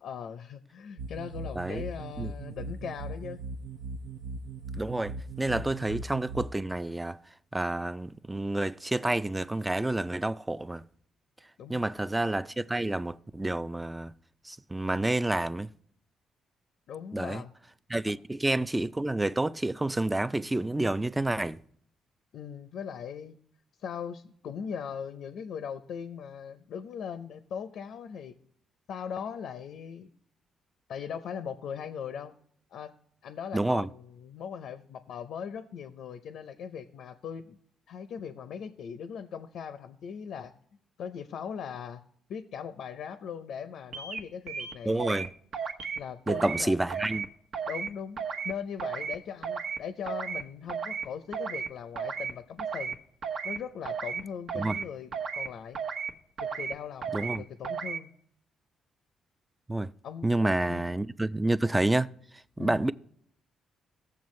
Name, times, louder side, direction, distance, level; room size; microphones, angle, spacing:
voice 1, 0.0-3.4 5.5-5.9 11.6-11.9 16.9-17.5 18.0-18.1 22.3-23.4 23.8-28.4 28.9-30.1 30.9-32.3 32.7-32.9 33.2-37.6 37.9-40.5 41.0-42.0 42.3-45.1 46.0-46.8 47.6-53.0 53.4-55.8 56.4-58.1 60.0-60.3 60.7-61.0 62.6-62.9, left 7 dB, 70° left, 0.6 m, -39 dB
sound 1, 1.0-6.5, right 3 dB, 80° right, 0.6 m, -39 dB
voice 2, 1.6-1.9 2.2-2.3 4.7-7.2 7.5-10.8 11.7-14.1 14.4-15.7 17.1-17.4 17.9-21.6 33.5-33.9 44.9-45.3 46.3-47.3 54.6-54.8 57.1-57.4 59.7-59.9 60.2-62.1 62.6-62.9, right 2 dB, 10° right, 0.4 m, -29 dB
sound 2, 43.9-44.2 44.5-45.3 45.5-46.0 46.3-46.6 46.9-47.2 47.5-47.9 48.2-48.5 48.8-49.1 49.4-49.8 50.1-50.4 50.7-51.0 51.3-51.7 52.0-52.3 52.6-52.9 53.2-53.6 53.8-54.2 54.5-54.8 55.1-55.5 55.7-56.1 56.4-56.7 57.0-57.4 57.6-58.0, right 6 dB, 65° right, 1.0 m, -34 dB
17.0 x 6.9 x 3.2 m
cardioid pair, 90°, 0 cm